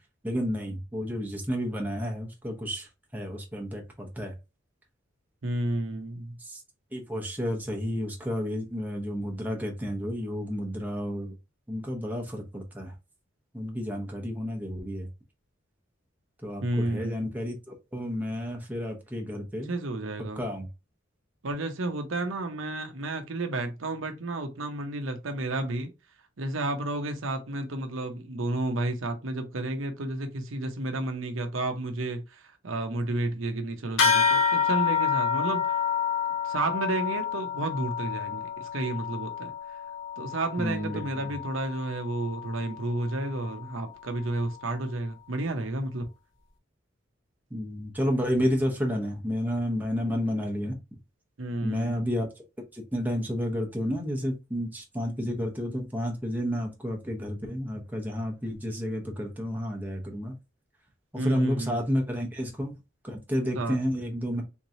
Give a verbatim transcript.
लेकिन नहीं, वो जो जिसने भी बनाया है उसका कुछ है, उस पर इम्पेक्ट पड़ता है। हम्म। ये पोस्चर सही, उसका वे जो मुद्रा कहते हैं, जो योग मुद्रा, और उनका बड़ा फर्क पड़ता है। उनकी जानकारी होना जरूरी है। तो आपको है हम्म। जानकारी तो, तो मैं फिर आपके घर पे अच्छे से हो जाएगा। पक्का आऊँ। और जैसे होता है ना, मैं मैं अकेले बैठता हूँ बट ना उतना मन नहीं लगता मेरा भी। जैसे आप रहोगे साथ में तो मतलब दोनों भाई साथ में जब करेंगे तो जैसे किसी, जैसे मेरा मन नहीं किया तो आप मुझे मोटिवेट किया कि नहीं चलो चलो, तो फिर चल लेंगे साथ में। मतलब साथ में रहेंगे तो बहुत दूर तक जाएंगे, इसका ये मतलब होता है। तो साथ में रहेंगे हम्म, तो मेरा भी बिल्कुल। थोड़ा जो है वो थोड़ा इम्प्रूव हो जाएगा और आपका भी जो है वो स्टार्ट हो जाएगा, बढ़िया रहेगा मतलब। हम्म, चलो भाई, मेरी तरफ से डन है। मेरा मैंने मन बना लिया है। मैं हम्म। अभी, आप जब जितने टाइम सुबह करते हो ना, जैसे पाँच बजे करते हो, तो पाँच बजे मैं आपको आपके घर पे, आपका जहाँ आप जिस जगह पे करते हो वहाँ आ जाया करूँगा। और फिर हम्म। हम लोग हम्म। साथ में करेंगे इसको। करते देखते हाँ। हैं एक दो महीने,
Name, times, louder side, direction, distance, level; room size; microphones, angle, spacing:
voice 1, 0.2-4.3 6.4-6.6 6.9-11.3 11.7-12.9 13.5-15.1 16.4-19.7 20.4-20.7 40.6-41.1 47.5-50.8 51.6-52.3 52.7-60.3 61.1-62.8 63.0-64.4, equal, 10° right, 0.9 m, -31 dB
voice 2, 5.4-6.3 16.6-17.3 19.7-20.4 21.4-25.9 26.4-35.8 36.4-39.8 40.2-46.1 51.4-52.0 61.2-61.8 63.5-63.8, right 2 dB, 85° right, 0.8 m, -31 dB
sound 1, 34.0-43.8, left 7 dB, 65° left, 1.0 m, -29 dB
3.7 x 3.1 x 2.7 m
head